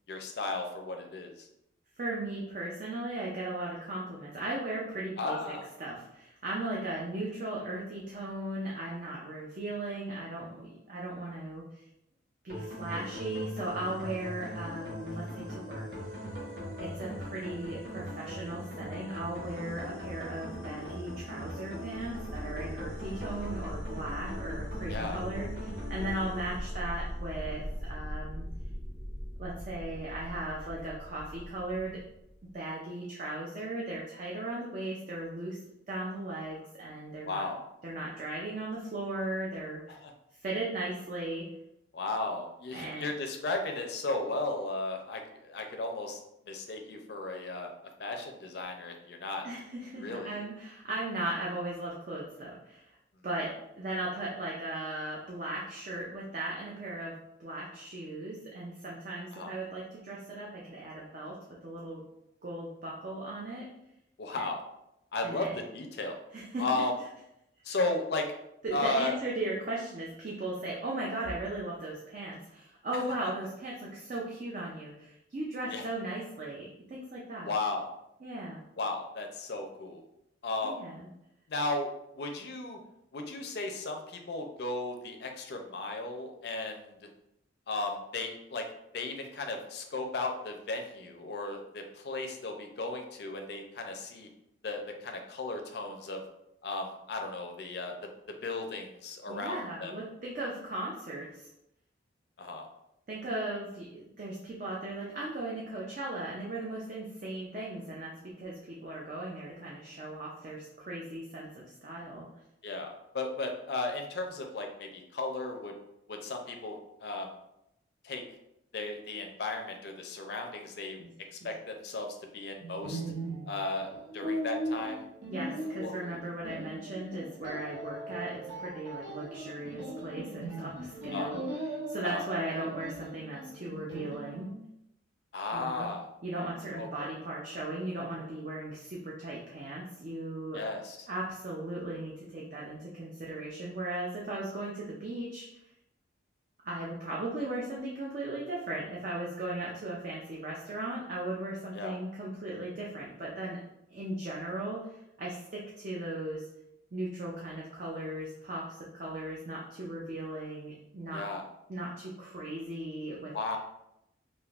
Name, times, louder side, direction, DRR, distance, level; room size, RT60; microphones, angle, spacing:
voice 1, 0.1-1.5 5.2-5.7 24.9-25.2 37.2-37.6 39.9-40.1 41.9-46.2 46.5-47.7 48.0-49.5 50.0-50.3 59.3-59.5 64.2-64.6 65.1-66.2 66.6-66.9 67.6-68.3 68.7-69.2 75.7-75.8 77.4-77.9 78.8-80.0 80.4-80.8 81.5-82.8 83.1-87.0 87.7-88.7 88.9-94.3 94.6-96.2 96.6-99.9 102.4-102.7 112.6-115.7 116.1-116.7 117.0-117.3 118.0-118.2 118.7-121.0 121.4-123.0 123.5-123.9 124.1-125.0 125.6-126.1 131.1-131.3 132.0-132.3 135.3-136.0 136.7-137.1 140.5-141.1 151.7-152.0 161.1-161.4 163.3-163.6, left 2 dB, 60° left, 4 dB, 0.4 m, -35 dB
voice 2, 2.0-5.4 5.8-11.8 12.4-15.8 16.8-28.5 29.4-32.0 32.5-35.6 35.9-37.5 37.8-40.0 40.4-41.5 42.7-43.1 49.4-52.9 53.2-61.4 61.6-62.0 62.4-63.7 64.3-64.4 65.2-65.6 66.3-66.9 67.7-67.8 68.6-77.5 78.2-78.6 80.6-81.1 99.3-101.5 103.1-112.3 121.0-121.1 121.4-121.5 125.3-131.4 131.9-134.5 135.5-135.9 136.2-140.6 141.1-145.6 146.6-153.6 153.9-156.5 156.9-161.2 161.7-163.6, right 2 dB, 45° right, -4 dB, 0.4 m, -37 dB
sound 1, 12.5-27.6, equal, 65° right, 1.1 m, -41 dB
sound 2, 21.9-32.5, equal, 20° right, 1.5 m, -40 dB
sound 3, 122.6-134.5, right 1 dB, 80° right, 0.7 m, -39 dB
3.5 x 2.5 x 2.4 m, 0.82 s
head